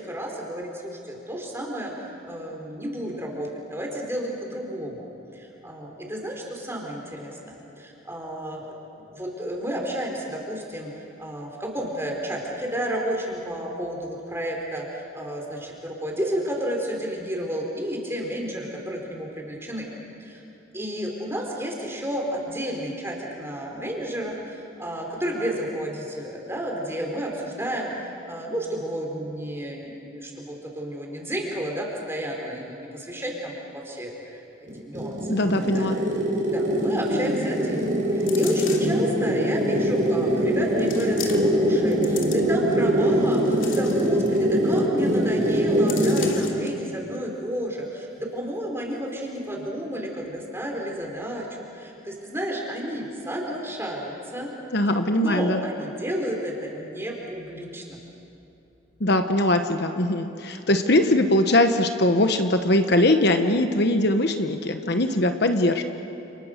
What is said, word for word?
раз и говорить: слушайте, то же самое э, не будет работать, давайте сделаем по-другому. А, и ты знаешь, что самое интересное? А, вот мы общаемся, допустим, а, в каком-то чатике, да, рабочем по поводу вот проекта, а, значит, руководитель, который все делегировал, и те менеджеры, которые к нему привлечены. И у нас есть еще отдельный чатик на менеджера, а, который без руководителя, да, где мы обсуждаем, а, ну, чтобы он не, чтобы вот это у него не дзынькало, да, постоянно, не посвящать там во все эти нюансы. Да-да, поняла. Да, мы общаемся отдельно. И очень часто я вижу, как ребята мне говорят: слушай, ты так права, да, господи, да как мне надоело, да, там видеть одно и то же. Да, по-моему, они вообще не подумали, когда ставили задачу. То есть, знаешь, они соглашаются, Ага, понимаю, но да. они делают это не публично. Да, поняла тебя. Мгм. То есть, в принципе, получается, что, в общем-то, твои коллеги, они твои единомышленники, они тебя поддержат.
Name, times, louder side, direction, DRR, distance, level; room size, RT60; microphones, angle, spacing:
voice 1, 0.0-1.9 2.2-5.0 5.3-8.7 9.0-10.9 11.2-19.9 20.2-20.4 20.7-34.4 34.8-35.3 35.7-36.0 36.4-51.5 51.7-54.5 55.1-58.0, equal, 10° right, -1 dB, 4.5 m, -31 dB
sound 1, 34.7-46.4, equal, 40° right, 5.4 m, -23 dB
voice 2, 35.3-36.0 54.7-55.6 59.0-65.8, left 1 dB, 55° left, 6 dB, 1.2 m, -21 dB
sound 2, 38.2-39.0 39.8-39.9 40.8-41.6 41.9-42.7 43.2-44.4 44.7-44.8 45.1-45.3 45.9-46.7 47.1-47.2, left 8 dB, 70° left, 3.1 m, -37 dB
30.0 x 29.5 x 6.7 m, 2.8 s
head